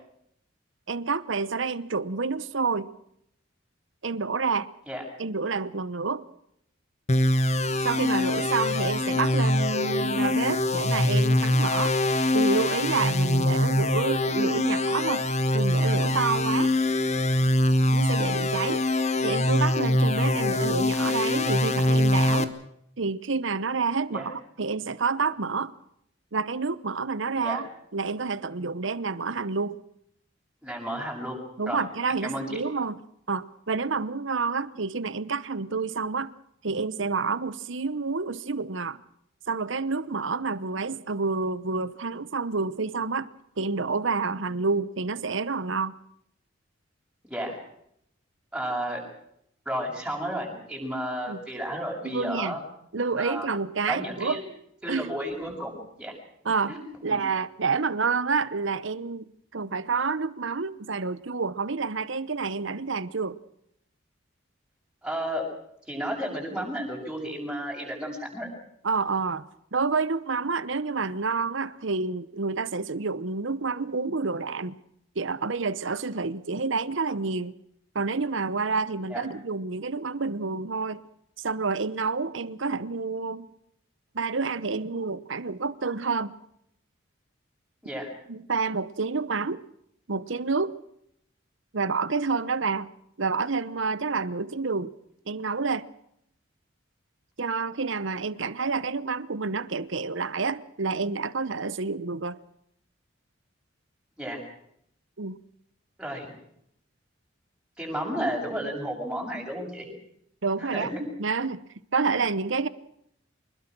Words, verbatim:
Em cắt về sau đó em trụng với nước sôi. Em đổ ra, yeah. Em rửa lại một lần nữa. Sau khi mà rửa xong thì em sẽ bắt lên bếp để mà em thắng mỡ. Thì lưu ý là mình để nó lửa, lửa nhỏ thôi, đừng để lửa to quá, nó sẽ dễ bị cháy. Thì em cứ bắt lên trên bếp, em để lửa nhỏ đấy. Thì khi mà em đảo, thì khi mà nó ra hết mỡ thì em sẽ có tóp mỡ. Và cái nước mỡ mà nó ra yeah. là em có thể tận dụng để em làm mỡ hành luôn. Làm mỡ hành luôn. Đúng rồi, rồi cái đó thì nó sẽ yếu hơn. À, và nếu mà muốn ngon á, thì khi mà em cắt hành tươi xong á, thì em sẽ bỏ một xíu muối, một xíu bột ngọt. Xong rồi cái nước mỡ mà vừa ấy, vừa vừa thắng xong, vừa phi xong á, thì em đổ vào hành luôn, thì nó sẽ rất là ngon. Dạ. Yeah. Uh, rồi xong hết rồi, em uh, vì đã rồi bây giờ nha. Lưu ý uh, còn một cái nữa. Cái lưu ý cuối cùng. Dạ. À, là để mà ngon á là em cần phải có nước mắm và đồ chua. Không biết là hai cái cái này em đã biết làm chưa? Ờ, chị nói thêm về nước mắm và đồ chua thì em em đã ngâm sẵn rồi. Ờ ờ, đối với nước mắm á, nếu như mà ngon á thì người ta sẽ sử dụng nước mắm bốn mươi độ đạm. Chị ở bây giờ ở siêu thị chị thấy bán khá là nhiều. Còn nếu như mà qua ra thì mình yeah. có thể dùng những cái nước mắm bình thường thôi. Xong rồi em nấu, em có thể mua ba đứa ăn thì em mua khoảng một gốc tương thơm. Dạ. Yeah. Pha một chén nước mắm, một chén nước và bỏ cái thơm đó vào và bỏ thêm uh, chắc là nửa chén đường. Em nấu lên cho khi nào mà em cảm thấy là cái nước mắm của mình nó kẹo kẹo lại á là em đã có thể sử dụng được rồi. Dạ. Yeah. Ừ. Rồi. Cái mắm là đúng là linh hồn của món này đúng không chị? Đúng rồi đó. Nó có thể là những cái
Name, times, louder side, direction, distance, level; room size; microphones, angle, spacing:
voice 1, 0.9-2.9 4.0-4.7 5.2-6.2 7.8-11.9 12.3-15.3 15.5-16.7 17.9-18.9 19.2-22.5 23.0-25.7 26.3-29.8 31.6-33.0 33.3-36.3 36.6-39.0 39.5-43.3 43.6-46.0 51.3-51.4 52.0-52.6 52.9-54.4 54.9-55.1 56.4-63.4 68.8-69.5 69.7-74.8 75.2-77.5 77.9-81.0 81.4-83.5 84.1-86.4 88.3-89.6 90.1-90.7 91.7-92.9 93.2-94.9 95.3-95.9 97.4-102.4 105.2-105.4 110.4-110.9 111.2-111.7 111.9-112.7, right 4 dB, 70° right, 0.9 m, -28 dB
sound 1, 7.1-22.4, left 1 dB, 35° left, 1.5 m, -24 dB
voice 2, 30.6-31.4 31.7-31.9 32.2-32.6 47.3-47.6 48.5-49.0 49.7-52.6 53.2-53.5 53.9-54.4 54.8-56.2 56.7-56.8 57.1-57.2 65.0-65.5 65.9-68.5 79.1-79.2 87.8-88.1 104.2-104.4 106.0-106.3 107.8-109.9 110.7-111.0, equal, 5° right, 6.9 m, -32 dB
25.0 x 21.0 x 6.1 m
head